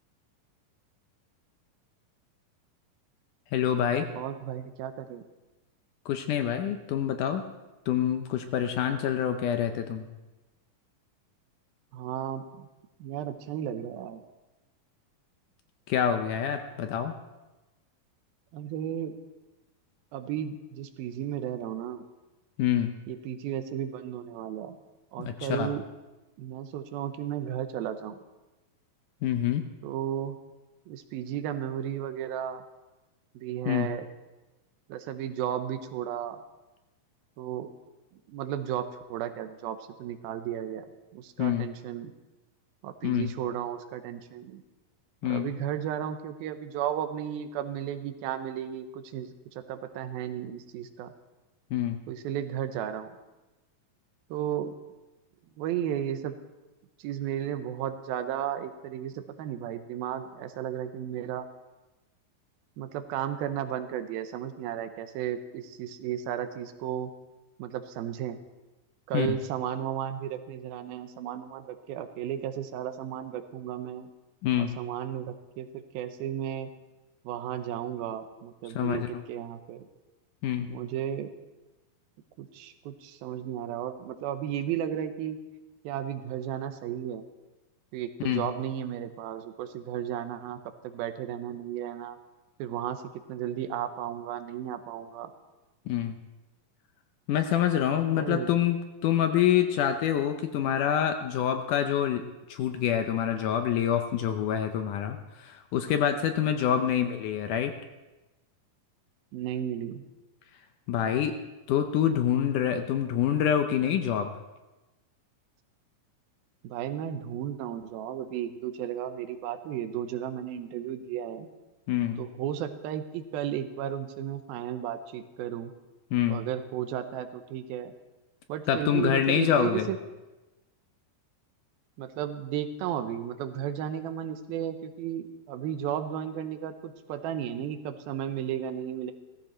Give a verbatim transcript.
Hello भाई। और भाई क्या कर रहे हो? कुछ नहीं भाई, तुम बताओ। तुम कुछ परेशान चल रहे हो, कह रहे थे तुम। हाँ यार, अच्छा नहीं लग रहा यार। क्या हो गया यार, बताओ। अरे, अभी जिस पीजी में रह रहा हूँ ना, हम्म। ये पीजी वैसे भी बंद होने वाला है। और अच्छा। कल मैं सोच रहा हूँ कि मैं घर चला जाऊँ। हम्म हम्म। तो इस पीजी का मेमोरी वगैरह भी है। हम्म। प्लस अभी जॉब भी छोड़ा। तो मतलब जॉब छोड़ा क्या, जॉब से तो निकाल दिया गया। उसका हम्म। टेंशन। और पीजी हम्म। छोड़ रहा हूँ, उसका टेंशन। और हम्म। अभी घर जा रहा हूँ क्योंकि अभी जॉब अब नहीं है, कब मिलेगी क्या मिलेगी कुछ कुछ अता पता है नहीं इस चीज़ का। हम्म। तो इसीलिए घर जा रहा हूँ। तो वही है, ये सब चीज़ मेरे लिए बहुत ज़्यादा एक तरीके से, पता नहीं भाई, दिमाग ऐसा लग रहा है कि मेरा मतलब काम करना बंद कर दिया है। समझ नहीं आ रहा है कैसे इस चीज़ ये सारा चीज़ को मतलब समझें। कल हम्म। सामान वामान भी रखने जाना है, सामान वामान रख के अकेले कैसे सारा सामान रखूंगा मैं। और हम्म। सामान रख के फिर कैसे मैं वहां जाऊंगा, मतलब समझ रहा हूँ। रिलेटिव के यहाँ पे। हम्म। मुझे कुछ कुछ समझ नहीं आ रहा। और मतलब अभी ये भी लग रहा है कि क्या अभी घर जाना सही है, क्योंकि एक तो हम्म। जॉब नहीं है मेरे पास, ऊपर से घर जाना, कब तक बैठे रहना नहीं रहना। फिर वहां से कितना जल्दी आ पाऊंगा नहीं आ पाऊंगा। हम्म। मैं समझ रहा हूँ, मतलब वही। तुम तुम अभी चाहते हो कि तुम्हारा जॉब का जो छूट गया है, तुम्हारा जॉब ले ऑफ जो हुआ है तुम्हारा, उसके बाद से तुम्हें जॉब नहीं मिली है, राइट? नहीं मिली। भाई, तो तू ढूंढ रहे तुम ढूंढ रहे हो कि नहीं जॉब? भाई मैं ढूंढ रहा हूँ जॉब, अभी एक दो जगह मेरी बात हुई है, दो जगह मैंने इंटरव्यू दिया है। हम्म। तो हो सकता है कि कल एक बार उनसे मैं फाइनल बातचीत करूँ। तो हम्म। अगर हो जाता है तो ठीक है। बट तब फिर तुम भी घर मतलब नहीं एक तरीके जाओगे? से, मतलब देखता हूँ अभी, मतलब घर जाने का मन इसलिए है क्योंकि अभी जॉब ज्वाइन करने का कुछ पता नहीं है ना कि कब समय मिलेगा नहीं मिलेगा।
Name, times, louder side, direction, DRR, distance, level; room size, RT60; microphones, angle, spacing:
voice 1, 3.5-4.1 6.1-7.4 7.9-10.1 15.9-17.1 22.6-22.9 25.3-25.7 29.2-29.6 33.7-33.9 41.4-41.7 43.0-43.3 45.2-45.5 51.7-52.0 69.1-69.3 74.4-74.7 78.8-79.0 80.4-80.7 88.2-88.4 95.9-96.2 97.3-98.8 99.0-102.2 102.5-107.7 110.9-111.3 111.7-114.3 121.9-122.2 126.1-126.4 128.7-129.9, left 9 dB, 75° left, 6 dB, 2.0 m, -26 dB
voice 2, 4.1-5.2 11.9-12.7 13.0-14.2 18.5-19.1 20.1-22.0 23.1-24.8 25.1-25.8 26.4-28.2 29.8-30.4 30.9-32.6 33.3-34.1 34.9-36.4 37.4-37.7 38.3-40.9 41.1-42.1 42.8-44.6 45.2-51.1 52.1-53.1 54.3-54.7 55.6-56.3 57.0-61.5 62.8-67.1 67.6-68.4 69.1-74.1 74.6-76.7 77.2-79.9 80.7-81.3 82.4-85.4 85.8-87.2 87.9-92.2 92.6-93.0 93.3-95.3 98.1-98.5 106.7-106.9 109.3-110.0 116.6-121.5 122.2-125.7 126.3-127.9 128.5-130.0 132.0-139.1, right 10 dB, 85° right, 9 dB, 2.7 m, -34 dB
16.5 x 14.5 x 4.4 m, 1.1 s
omnidirectional pair, 4.2 m